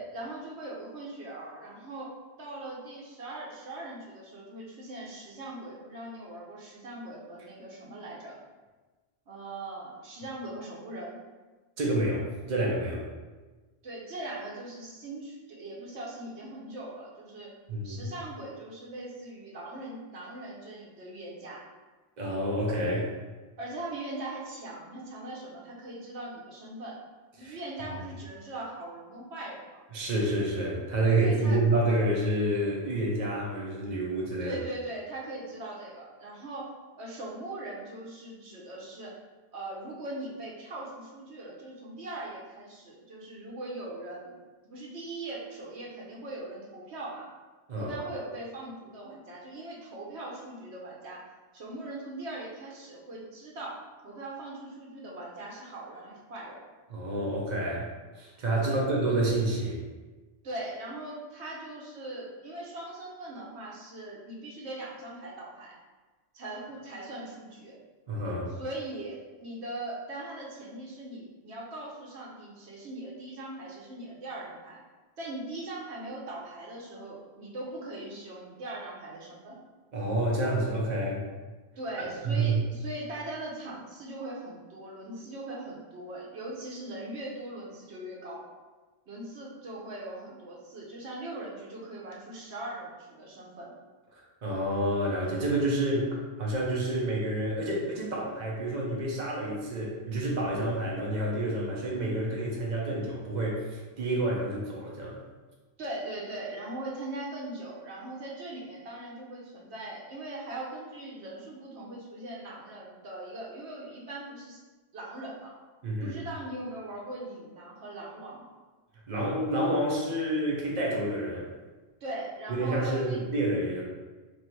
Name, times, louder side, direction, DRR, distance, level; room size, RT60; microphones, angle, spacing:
voice 1, 0.0-2.1 2.4-8.4 9.3-11.2 13.8-17.5 17.8-21.6 23.6-27.0 27.4-29.8 31.2-31.6 34.4-36.7 37.0-39.1 39.5-44.3 44.6-47.3 47.8-51.3 51.5-56.6 58.5-58.8 60.4-65.8 66.3-67.8 68.6-74.8 75.2-79.6 81.8-88.5 89.1-93.7 105.8-114.6 114.9-115.6 116.0-118.5 122.0-123.2, right 2 dB, 80° right, -3 dB, 1.0 m, -40 dB
voice 2, 11.8-13.0 17.7-18.1 22.2-23.1 27.4-27.6 27.9-28.0 29.9-34.6 47.7-47.9 56.9-57.9 58.2-59.8 68.1-68.5 79.9-81.2 82.2-82.6 94.4-105.2 115.8-116.2 119.1-121.5 122.5-123.8, right 1 dB, 45° right, -4 dB, 0.9 m, -28 dB
3.1 x 2.6 x 4.4 m, 1.3 s
omnidirectional pair, 1.1 m